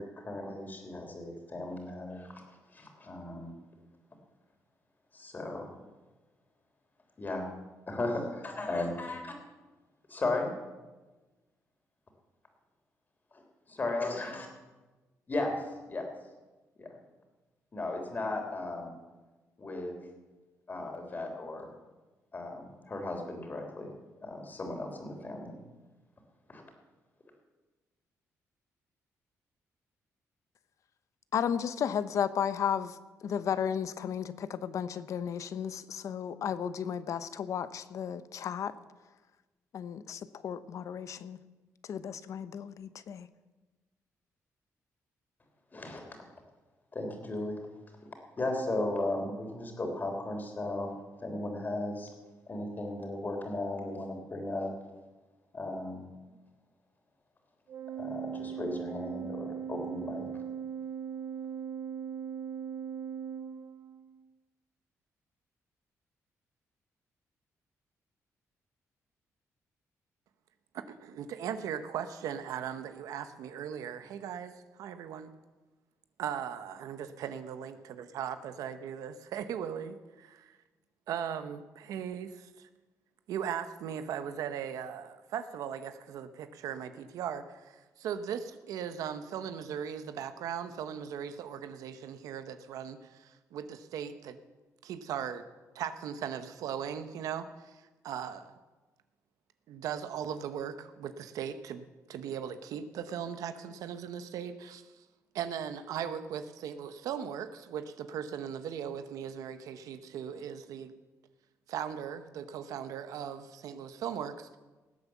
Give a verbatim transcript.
Currently, she has a family matter. Um, so, yeah. and, sorry? Sorry? Yes, yes, yeah. No, it's not um, with uh, Yvette or um, her husband directly, uh, someone else in the family. Adam, just a heads up, I have the veterans coming to pick up a bunch of donations, so I will do my best to watch the chat and support moderation to the best of my ability today. Thank you, Julie. Yeah, so um, we can just go popcorn style. If anyone has anything they're working on, they want to bring up, um, uh, just raise your hand or open your mic. To answer your question, Adam, that you asked me earlier, hey guys, hi everyone. Uh, and I'm just pinning the link to the top as I do this. Hey Willie. Um, paste. You asked me if I was at a uh, festival, I guess because of the picture in my P T R. So this is um, Film in Missouri is the background. Film in Missouri is the organization here that's run with the state that keeps our tax incentives flowing, you know. Uh, does all of the work with the state to, to be able to keep the film tax incentives in the state. And then I work with Saint Louis Film Works, which the person in the video with me is Mary Kay Sheets, who is the founder, the co-founder of Saint Louis Film Works.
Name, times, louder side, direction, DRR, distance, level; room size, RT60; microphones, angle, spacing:
voice 1, 0.0-2.4 2.7-3.5 5.1-5.7 7.2-7.4 7.9-9.3 10.1-10.5 13.7-14.5 15.3-15.6 15.9-16.0 16.8-16.9 17.7-18.9 19.6-20.0 20.7-21.7 22.3-23.9 24.2-25.6 26.5-26.6 45.7-46.2 46.9-47.6 48.4-50.9 51.2-52.1 52.5-54.7 55.5-56.0 58.0-60.3, left 2 dB, 30° left, 3 dB, 3.5 m, -35 dB
voice 2, 31.3-38.7 39.7-41.4 41.9-43.3, left 8 dB, 65° left, 14 dB, 0.8 m, -34 dB
Organ, 57.7-64.2, right 8 dB, 55° right, 0.5 m, -39 dB
voice 3, 70.7-75.3 76.2-80.6 81.1-82.7 83.3-94.4 94.8-95.4 95.7-98.5 99.7-104.9 105.3-110.9 111.7-114.6, right 8 dB, 90° right, 10 dB, 0.8 m, -38 dB
18.5 x 8.2 x 7.2 m, 1.2 s
cardioid pair, 105°, 6 cm